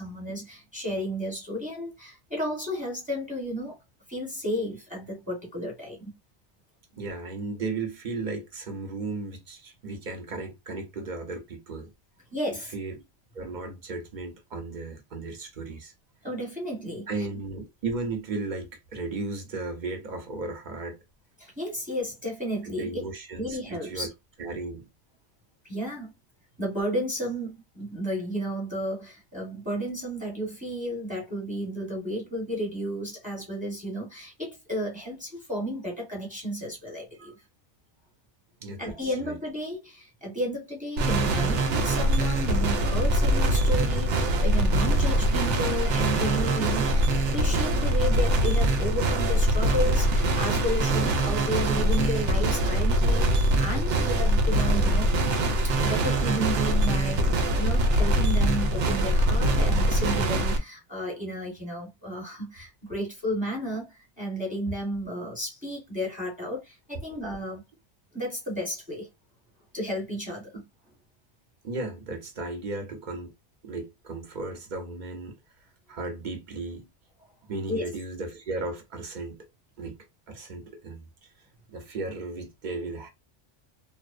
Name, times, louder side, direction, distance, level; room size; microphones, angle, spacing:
voice 1, 0.0-3.7 4.1-6.1 12.3-12.7 16.2-17.1 21.4-23.1 23.4-24.1 25.7-26.1 26.6-37.3 38.8-55.1 55.8-67.6 68.1-69.1 69.7-70.6 77.7-77.9, equal, 5° right, 1.0 m, -33 dB
voice 2, 6.9-11.9 12.7-13.0 13.3-15.9 17.1-21.0 22.6-24.1 24.4-24.9 37.1-37.3 38.6-39.4 71.6-73.3 73.6-75.4 75.9-76.9 77.5-79.5 79.8-81.1 81.7-83.1, right 3 dB, 45° right, 0.8 m, -35 dB
sound 1, 41.0-60.6, right 1 dB, 80° right, 0.9 m, -23 dB
2.7 x 2.0 x 2.4 m
omnidirectional pair, 1.2 m